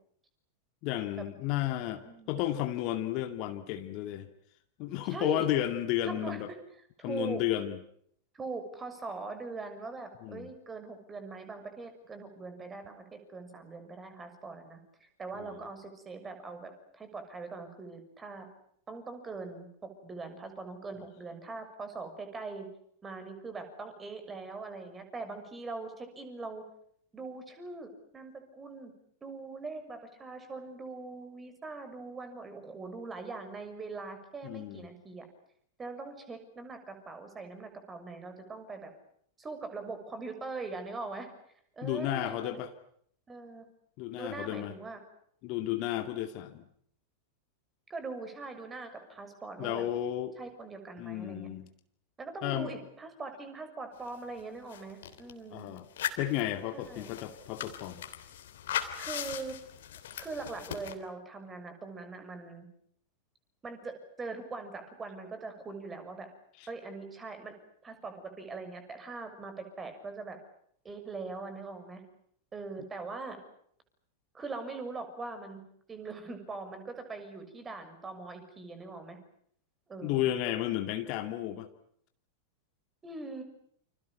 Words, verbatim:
อย่างแบบหน้าก็ต้องคำนวณเรื่องวันเก่งด้วยเลย ใช่ เพราะว่าเดือนเดือนคำนวณ มันแบบ ถูคำนวณกเดือนถูกพศเดือนว่าแบบอืมเอ้ยเกินหกเดือนไหมบางประเทศเกินหกเดือนไปได้บางประเทศเกินสามเดือนไปได้พาสปอร์ตอะนะแต่ว่าเราก็เอาเซฟเซฟแบบเอาแบบให้ปลอดภัยไว้ก่อนก็คือถ้าต้องต้องเกินหกเดือนพาสปอร์ตต้องเกินหกเดือนถ้าพศใกล้ๆมานี่คือแบบต้องเอ๊ะแล้วอะไรอย่างเงี้ยแต่บางทีเราเช็คอินเราดูชื่อนามสกุลดูเลขบัตรประชาชนดูวีซ่าดูวันหมดโอ้โหดูหลายอย่างในเวลาแค่อืไม่กี่นามทีอะ จะต้องเช็คน้ำหนักกระเป๋าใส่น้ำหนักกระเป๋าไหนเราจะต้องไปแบบสู้กับระบบคอมพิวเตอร์อีกอะนึกออกไหมเออดูหน้าเขาได้วยปะเออดูหน้าดูหน้าเขาด้วยไหมหมายถึงว่าดูดูหน้าผู้โดยสารก็ดูใช่ดูหน้ากับพาสปอร์ตแล้วว่าแบบใช่คนเดียวกันอืไหมอะไรเงี้ยมแล้วก็ต้องถ้าดูอีกพาสปอร์ตจริงพาสปอร์ตปลอมอะไรอย่างเงี้ยนึกออกไหมอืมเอ่อเช็คไงเพราะใช่ ปกติเขาจะเขาตรวจสอบคือคือหลักๆเลยเราทำงานนะตรงนั้นอะมันมันเจอเจอทุกวันจับทุกวันมันก็จะคุ้นอยู่แล้วว่าแบบเอ้ยอันนี้ใช่มันพาสปอร์ตปกติอะไรเงี้ยแต่ถ้ามาแปลกๆก็จะแบบเอ๊ะแล้วอะนึกออกไหมเออแต่ว่าคือเราไม่รู้หรอกว่ามันจริงหรือมันปลอมมันก็จะไปอยู่ที่ด่านตมอีกทีอะนึกออกไหมเออดูยังไงมันเหมือนแบงก์กาโม่ปะอืม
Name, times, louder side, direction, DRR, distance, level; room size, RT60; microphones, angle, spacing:
voice 1, 0.8-2.0 2.3-4.3 4.8-6.5 7.0-7.8 10.2-10.5 15.4-15.5 34.4-34.9 41.8-42.7 44.0-44.7 45.4-46.6 49.6-50.4 51.0-51.7 52.4-52.7 55.5-55.9 56.2-58.1 66.6-66.7 80.0-81.7, left 13 dB, 40° left, 7 dB, 2.3 m, -32 dB
voice 2, 2.0-2.4 5.0-5.5 6.0-6.4 7.0-7.4 8.3-18.5 18.9-22.7 23.0-26.6 27.1-28.9 29.2-35.3 35.8-38.9 39.4-41.3 41.8-42.6 43.3-43.7 44.1-45.0 47.9-49.8 50.4-51.5 52.2-55.7 56.7-57.1 59.0-59.6 60.2-62.7 63.6-66.3 66.7-67.5 67.8-70.4 70.8-72.0 72.5-73.4 74.3-75.6 75.9-79.2 79.9-80.3 83.0-83.4, right 3 dB, 15° right, 8 dB, 6.5 m, -42 dB
sound 1, 54.1-54.2 54.4-55.3 55.8-60.9, left 10 dB, 60° left, 3.3 m, -38 dB
29.0 x 28.0 x 5.9 m, 0.66 s
figure-of-eight pair, 90°, 0 cm